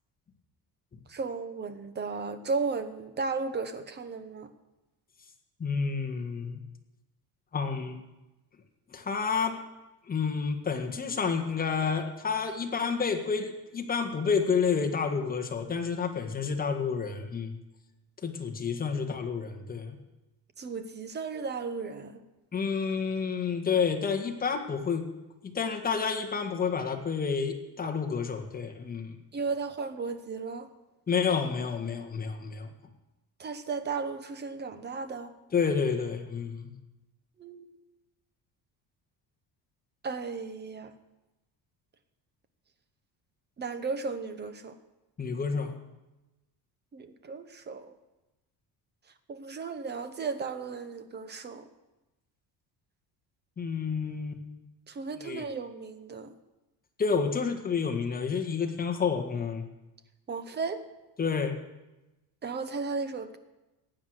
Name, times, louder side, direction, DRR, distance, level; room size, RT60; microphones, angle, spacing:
voice 1, 1.1-4.5 20.6-22.2 29.3-30.7 33.4-35.3 37.4-37.7 40.0-40.9 43.6-44.7 46.9-47.9 49.3-51.7 54.9-56.3 60.3-60.8 62.4-63.4, right 4 dB, 25° right, 11 dB, 1.0 m, -35 dB
voice 2, 5.6-6.6 7.5-8.0 8.9-9.6 10.1-17.5 18.2-20.0 22.5-25.0 25.4-29.1 31.1-32.7 35.5-36.7 45.2-45.8 53.6-54.4 55.1-55.4 57.0-59.7 61.2-61.6, left 5 dB, 20° left, 3 dB, 1.6 m, -29 dB
15.5 x 9.5 x 6.5 m, 1.0 s
cardioid pair, 145°, 39 cm